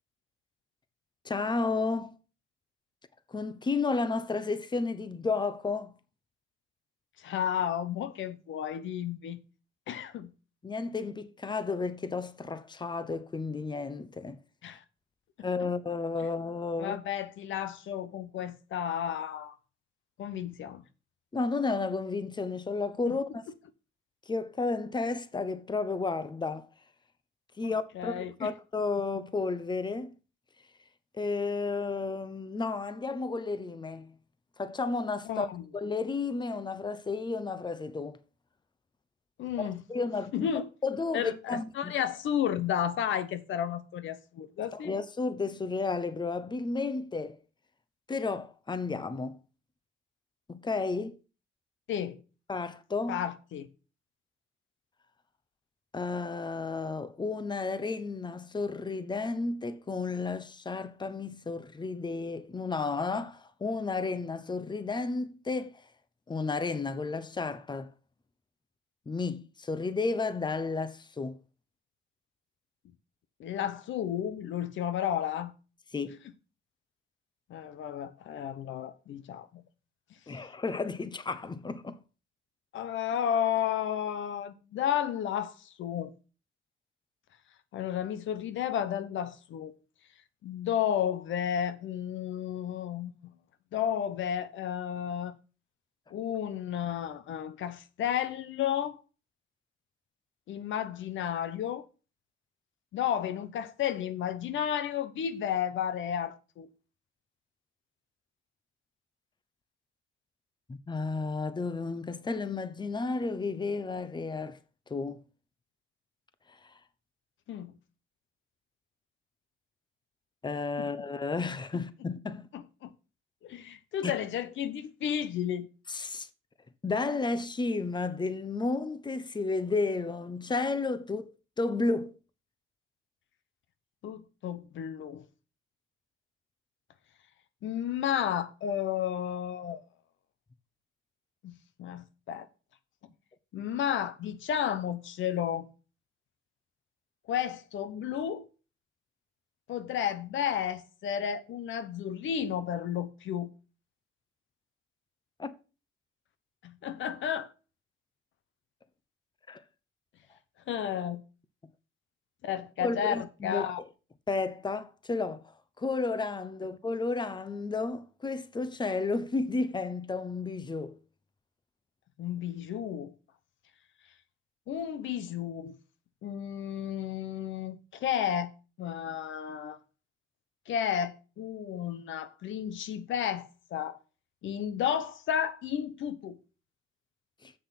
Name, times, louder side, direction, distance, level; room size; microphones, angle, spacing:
voice 1, 1.2-2.2 3.3-5.9 10.6-14.4 15.4-17.0 21.3-23.4 24.3-26.7 27.6-30.1 31.1-34.1 34.6-35.5 35.7-38.2 39.6-40.5 40.8-41.9 44.7-47.4 48.1-49.4 50.5-51.2 52.5-53.2 55.9-65.8 66.3-67.9 69.1-71.4 75.9-76.2 80.3-82.0 110.7-114.6 114.9-115.2 120.4-122.5 124.0-124.1 125.9-126.3 126.8-131.3 131.6-132.2 155.4-155.5 159.5-159.6 162.8-163.7 164.3-171.0 187.4-187.5, left 3 dB, 20° left, 0.9 m, -32 dB
voice 2, 7.2-9.4 9.9-10.3 14.6-14.8 15.6-15.7 16.8-19.6 20.2-20.8 23.1-23.2 27.6-28.5 35.3-35.6 39.4-39.8 40.3-40.7 41.1-44.9 51.9-52.2 53.1-53.7 73.4-75.5 77.5-79.6 82.7-86.1 87.7-89.7 90.4-93.1 93.7-95.4 96.1-99.0 100.5-101.8 102.9-106.7 117.5-117.7 120.8-120.9 122.5-122.9 123.4-125.7 134.0-135.2 137.6-139.8 141.4-142.5 143.5-145.7 147.3-148.5 149.7-153.5 156.6-157.5 160.7-161.2 162.4-163.8 172.2-173.1 174.7-175.8 176.2-178.5 178.8-179.8 180.7-184.0 184.4-186.4, left 9 dB, 75° left, 0.9 m, -32 dB
7.8 x 6.6 x 5.8 m
cardioid pair, 90°, 20 cm